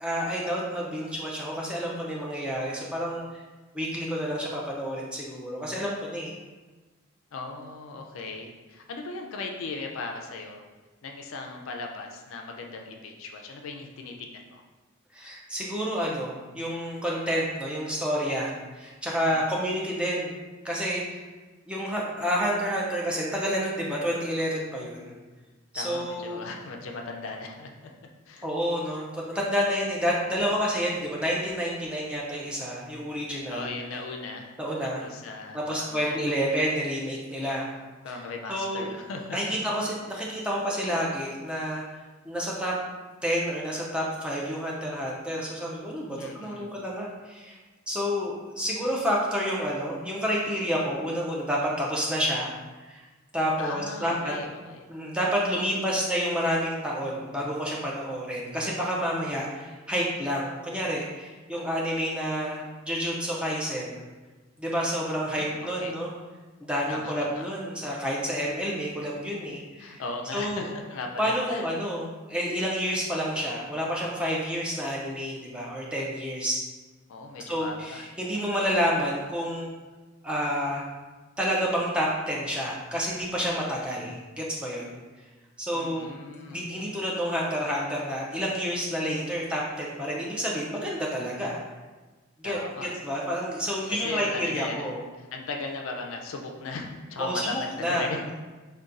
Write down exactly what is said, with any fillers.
Ah, I doubt mag-binge watch ako kasi alam ko na yung mangyayari. So, parang weekly ko na lang siya papanoorin siguro kasi alam ko na, eh. Oh, okey. Ano ba yung criteria para sa'yo ng isang palabas na magandang i-binge watch? Ano ba yung tinitignan mo? Siguro ano, yung content 'no, yung istorya, tsaka community din. Kasi yung ha ah, Hunter x Hunter kasi tagal na nun 'di ba, twenty eleven pa yun. So Tama, medyo medyo matanda na. oo 'no, ma matanda na yun, eh, da dalawa kasi yan 'di ba, nineteen ninety-nine yata yung isa, yung original, Oo, yung nauna, nauna. tapos, ah, Tapos twenty eleven ni-remake nila. parang remaster. So, nakikita ko si nakikita ko kasi lagi na nasa top ten or nasa top five yung Hunter x Hunter. So, sabi ko, "Ano ba 'to, Mm. ko na nga." So, siguro factor yung ano, yung criteria ko unang-una dapat tapos na siya, tapos Ah, dapat okey, okey. hmm, dapat lumipas na yung maraming taon bago ko siya panoorin. Kasi baka mamaya hype lang. Kunyari, yung anime na Jujutsu Kaisen, 'di ba sobrang hype nun Okey. 'no? Daming Oo, collab oo. nun sa kahit sa M L may collab yun, eh. Oo nga, So, paano napanood ko kung rin. ano, eh, ilang years pa lang siya, wala pa siyang five years na anime 'di ba or ten years. Oo, medyo So, bago pa. hindi mo malalaman kung, ah, talaga bang top ten siya kasi hindi pa siya matagal, gets ba yun? So, Hmm. di hindi tulad nung Hunter x Hunter na ilang years na later top ten pa rin, ibig sabihin maganda talaga. Get Tama. gets ba? Parang so yun yung Kasi ano na criteria yan, ko. ang tagal na parang, ah, subok na, tsaka Oo, subok matatanda na. talaga.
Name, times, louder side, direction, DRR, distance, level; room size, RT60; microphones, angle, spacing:
voice 1, 0.0-3.4 3.7-6.3 15.1-20.4 20.6-21.3 21.7-25.1 25.7-26.4 28.4-33.7 34.6-35.0 35.5-37.7 38.5-38.9 39.3-41.8 42.2-42.8 43.2-47.6 47.9-52.5 52.9-53.0 53.3-54.3 54.9-64.1 64.6-66.1 66.6-70.0 70.3-70.7 71.2-76.6 77.5-79.7 80.2-80.9 81.4-85.0 85.6-86.1 86.5-91.6 92.4-92.6 93.0-95.0 97.2-98.3, equal, 5° right, -4 dB, 0.4 m, -29 dB
voice 2, 7.3-10.6 11.0-14.6 19.3-19.6 25.7-27.7 28.3-28.5 33.5-36.2 37.5-39.3 46.2-46.7 53.6-54.8 65.3-65.9 66.9-67.5 69.8-71.7 77.1-78.0 85.7-86.6 92.4-92.9 93.9-94.9 95.2-98.2, left 3 dB, 65° left, 2 dB, 0.4 m, -37 dB
3.9 x 2.2 x 2.4 m, 1.2 s
head